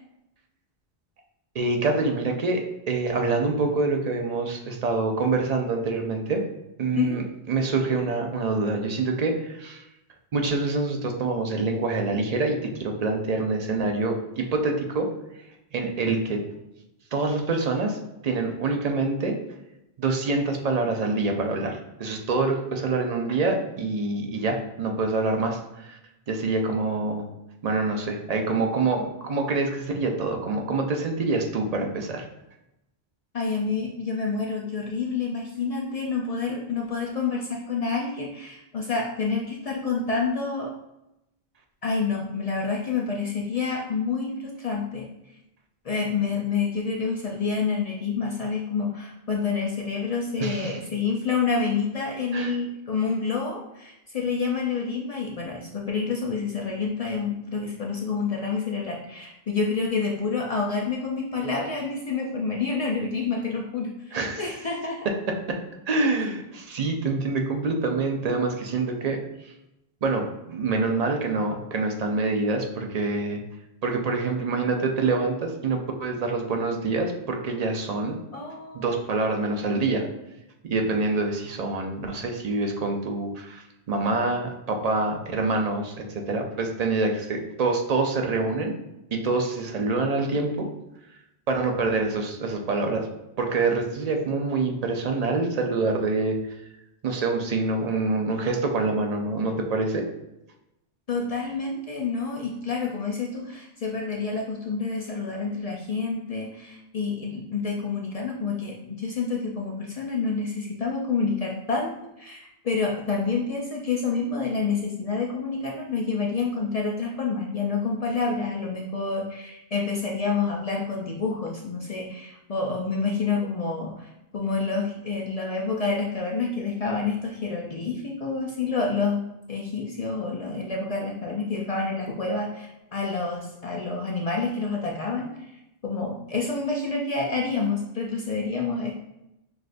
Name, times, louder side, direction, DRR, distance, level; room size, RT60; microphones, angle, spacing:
voice 1, 1.5-6.4 6.8-9.8 10.3-15.1 15.7-16.4 17.1-18.0 18.2-19.4 20.0-26.0 26.3-27.3 27.6-32.2 50.4-50.8 52.3-52.5 64.1-64.5 65.5-65.6 65.9-69.5 70.0-73.4 73.8-78.2 78.7-80.1 80.6-88.7 89.1-90.7 91.5-93.1 93.4-96.4 97.0-100.0, right 3 dB, 50° right, 3 dB, 0.5 m, -26 dB
voice 2, 33.3-40.7 41.8-45.1 45.8-65.1 78.3-78.9 101.1-135.5 135.8-138.9, left 4 dB, 55° left, -1 dB, 0.4 m, -28 dB
6.1 x 2.5 x 2.5 m, 0.89 s
omnidirectional pair, 1.1 m